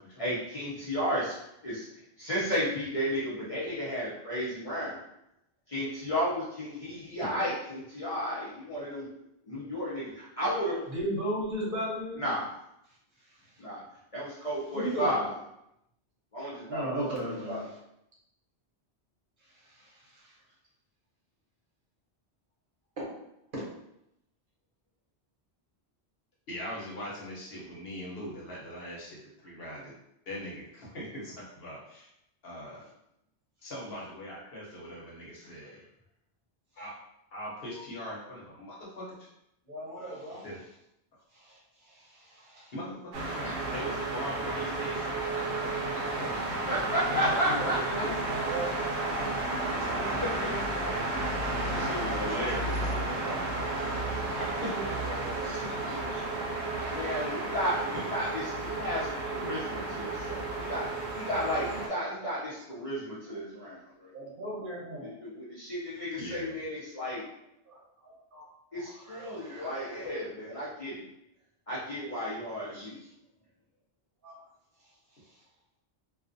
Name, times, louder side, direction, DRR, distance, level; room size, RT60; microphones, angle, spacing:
voice 1, 0.2-1.9 2.2-5.0 5.7-9.1 9.5-10.9 12.2-12.5 13.6-13.8 14.1-15.3 16.3-17.1 17.5-17.7 46.7-48.0 51.7-53.2 55.1-55.8 56.9-64.1 65.0-67.3 68.7-71.0 71.7-73.0, equal, 40° left, -9 dB, 0.6 m, -33 dB
voice 2, 10.9-12.2 14.7-15.2 16.7-17.6 19.8-19.9 20.2-20.3 23.0-23.1 23.5-23.6 37.6-37.8 39.7-40.4 41.3-41.6 41.8-42.7 43.4-43.5 46.5-46.7 47.1-48.8 49.8-50.9 51.4-53.7 54.4-54.8 55.2-56.4 59.4-59.9 64.1-65.1 67.1-67.2 67.7-68.4 68.7-70.2 72.7-72.9 74.2-74.4, right 1 dB, 55° right, -5 dB, 0.9 m, -38 dB
voice 3, 26.5-29.9 30.3-32.1 32.4-32.8 33.6-35.8 36.7-36.9 37.3-39.3 40.4-40.6 42.7-46.3 47.5-47.7 49.8-51.0 54.6-54.9 57.9-58.0 66.2-66.6, left 1 dB, 65° left, -5 dB, 1.0 m, -41 dB
sound 1, 43.1-61.9, right 2 dB, 80° right, 0.9 m, -32 dB
2.3 x 2.3 x 2.5 m, 0.80 s
omnidirectional pair, 1.1 m